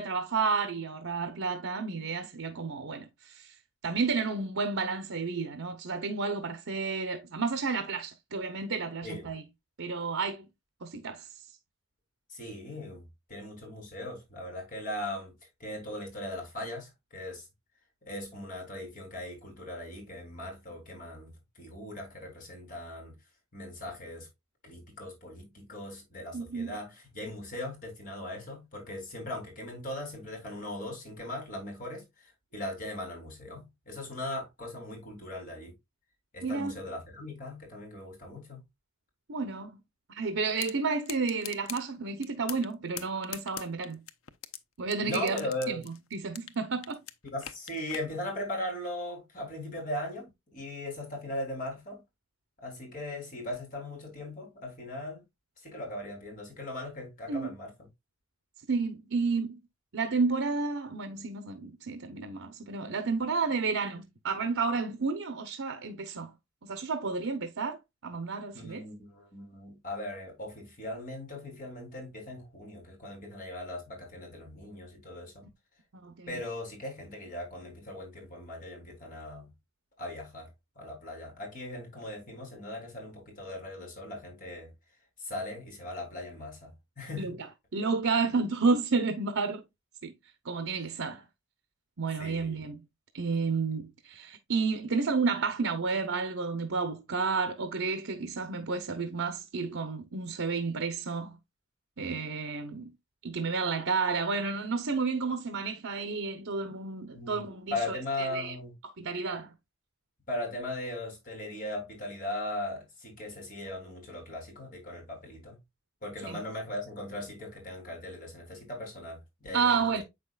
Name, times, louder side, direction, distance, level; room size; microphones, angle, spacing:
voice 1, 0.0-3.5 3.8-9.4 9.8-10.5 10.8-11.3 26.3-26.7 36.4-36.8 39.3-39.8 40.1-44.0 44.8-45.8 46.1-47.0 57.3-57.5 58.7-59.6 59.9-66.3 66.6-68.8 76.0-76.3 87.2-87.4 87.7-89.6 90.0-90.1 90.4-91.2 92.0-92.8 93.1-101.3 102.0-102.9 103.2-108.5 109.0-109.5 116.2-116.4 119.5-120.0, right 4 dB, 70° right, 0.9 m, -31 dB
voice 2, 12.3-13.0 13.3-15.3 15.6-17.5 18.1-23.2 23.5-24.3 24.6-35.7 36.3-38.6 45.0-45.8 47.2-52.0 52.6-55.2 55.6-57.7 68.5-75.4 76.3-79.5 80.0-80.5 80.8-84.7 85.2-87.3 92.2-92.5 107.1-108.7 110.3-115.6 116.0-120.0, left 1 dB, 40° left, 3.5 m, -39 dB
sound 1, 40.6-40.7 41.1-41.8 42.2-42.7 43.0-44.6 44.9-46.6 46.8-48.1, left 10 dB, 85° left, 0.8 m, -40 dB
7.8 x 6.1 x 2.4 m
head